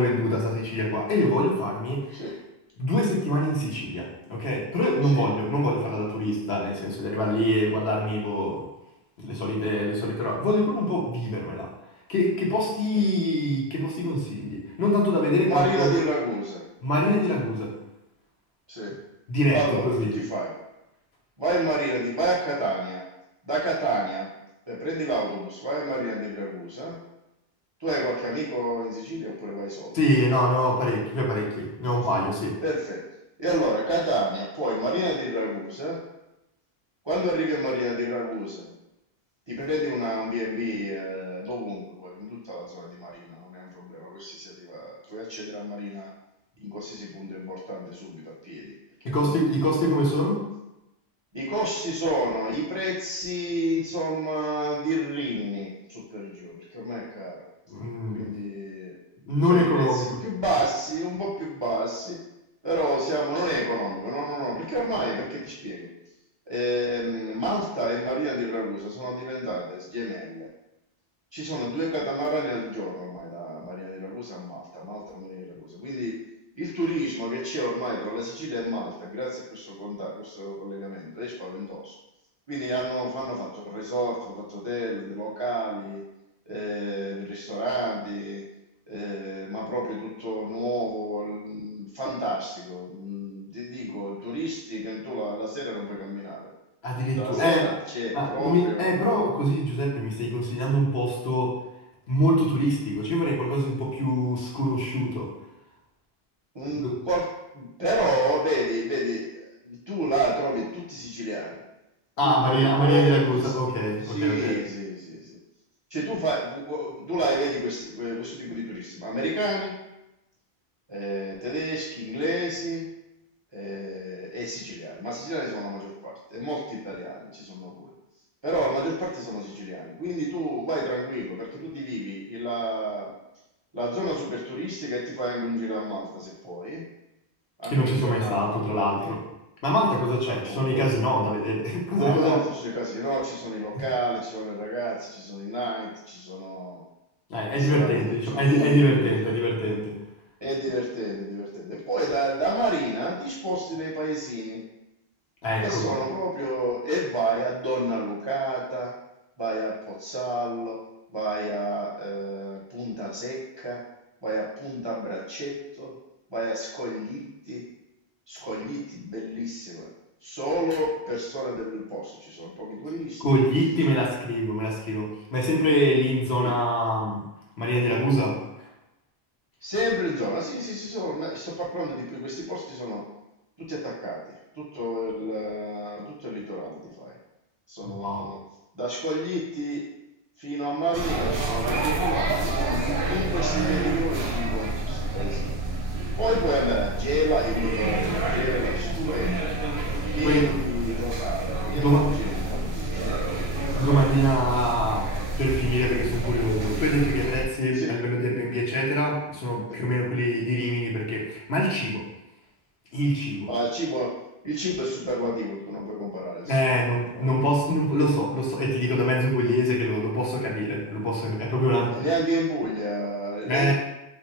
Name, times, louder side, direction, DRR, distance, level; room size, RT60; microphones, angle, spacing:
voice 1, 0.0-2.2 2.8-8.6 9.2-11.7 12.1-15.9 16.8-17.7 19.3-20.1 29.9-32.6 49.0-50.4 57.7-58.3 59.3-60.2 96.8-97.6 98.1-101.6 102.1-105.3 106.8-107.0 112.2-114.6 137.7-139.2 139.6-142.4 147.3-149.9 155.4-156.0 173.2-177.2 177.6-178.4 187.8-188.3 200.1-200.5 201.7-202.1 203.6-205.1 205.4-212.0 212.9-213.5 216.4-222.1 223.5-223.7, equal, 85° left, -2 dB, 1.1 m, -24 dB
voice 2, 15.4-16.6 18.7-18.9 19.5-20.5 21.4-23.0 23.4-24.3 24.7-27.0 27.8-30.0 32.6-33.0 33.4-36.0 37.0-38.7 39.5-46.1 46.6-48.7 49.0-49.3 49.8-50.0 51.3-57.4 58.1-58.9 59.4-62.2 62.6-65.9 66.5-70.5 71.3-76.1 76.5-82.0 82.5-86.0 86.5-88.4 88.9-96.5 97.1-98.9 106.5-107.3 107.5-111.6 112.2-113.5 114.0-115.4 115.9-119.7 120.9-122.9 123.5-127.9 128.4-133.1 133.7-136.8 137.6-139.1 140.3-140.8 142.0-146.8 147.5-149.3 150.4-154.6 155.6-158.9 159.4-160.8 161.1-163.8 164.2-165.9 166.3-167.7 168.3-169.9 170.2-173.3 173.6-174.1 176.4-176.6 179.6-183.0 183.6-187.1 187.7-188.4 188.7-189.8 190.4-195.6 196.2-199.6 200.1-203.3 207.7-207.9 213.5-214.1 214.4-217.3 221.7-223.7, right 1 dB, 35° right, -6 dB, 0.5 m, -30 dB
sound 1, 190.9-207.5, right 2 dB, 80° right, 0.9 m, -28 dB
3.2 x 2.6 x 2.9 m, 0.92 s
omnidirectional pair, 1.0 m